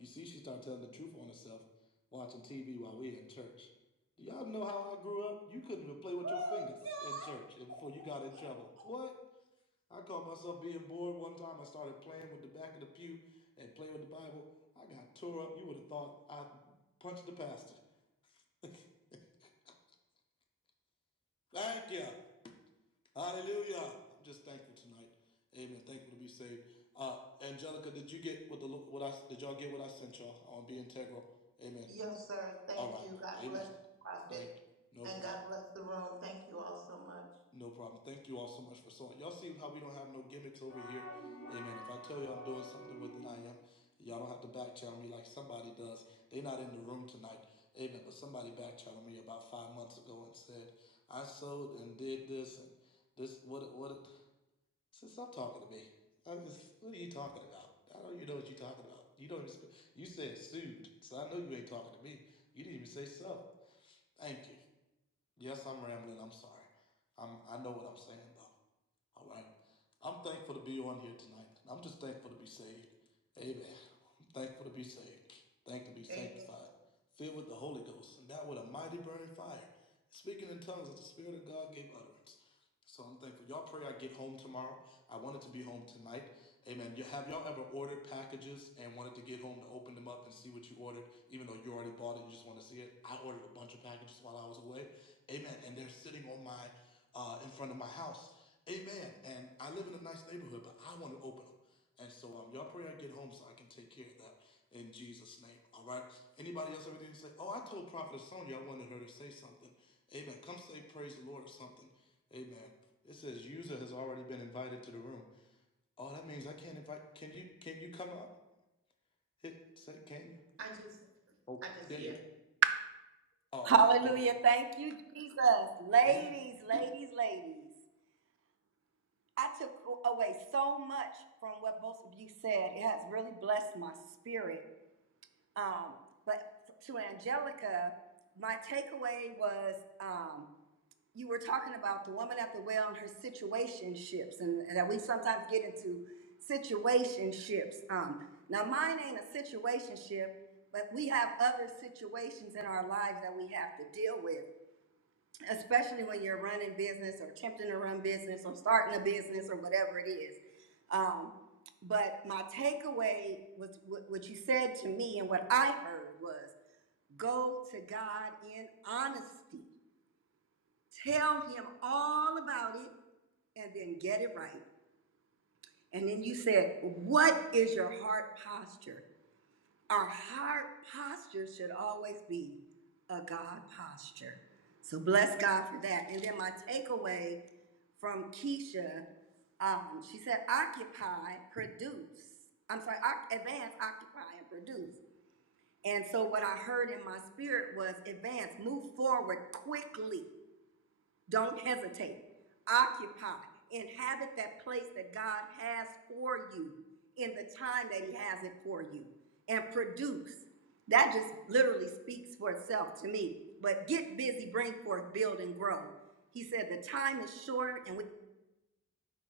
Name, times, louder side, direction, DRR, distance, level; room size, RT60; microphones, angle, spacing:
voice 1, 0.0-1.6 2.1-3.7 4.2-6.7 7.0-9.2 9.9-13.2 13.6-14.5 14.8-16.6 17.0-17.8 18.6-18.8 19.1-19.8 21.5-22.2 22.4-22.6 23.1-25.1 25.5-31.2 31.6-32.2 32.8-33.0 33.3-33.7 34.3-34.5 34.9-35.4 37.5-54.2 54.9-55.9 56.2-64.6 65.4-66.7 67.2-68.5 69.1-72.9 73.3-76.7 77.2-79.7 80.1-82.6 82.9-101.5 102.0-111.9 112.3-112.7 113.0-115.2 116.0-118.3 119.4-120.4 121.5-121.6 121.9-122.1 123.5-123.7 124.0-124.1 126.1-126.2, left 2 dB, 25° left, 4 dB, 0.5 m, -47 dB
voice 2, 6.2-7.3 8.3-8.4 31.9-33.7 34.0-34.5 35.0-37.3 76.1-76.3 76.6-76.7 120.6-120.9 121.6-122.2, right 1 dB, 80° right, 3 dB, 0.9 m, -43 dB
sound 1, 40.7-43.6, equal, 55° left, 1.3 m, -49 dB
voice 3, 123.7-127.7 129.4-131.1 131.4-133.9 134.3-134.6 135.6-135.9 136.3-136.4 136.8-137.9 138.4-140.4 141.2-146.0 146.5-148.2 148.5-150.3 150.7-154.4 155.4-160.3 160.9-161.3 161.8-166.5 167.2-169.2 169.5-169.6 170.9-172.9 173.6-174.6 175.9-179.0 179.9-182.5 183.1-184.3 184.9-187.4 188.0-189.0 189.6-192.0 192.7-194.9 195.8-200.2 201.3-202.2 202.7-203.4 203.7-206.7 207.2-209.1 209.5-210.3 210.9-213.3 213.6-215.9 216.3-218.0, right 5 dB, 65° right, 9 dB, 0.4 m, -34 dB
10.0 x 4.4 x 2.3 m, 0.99 s
head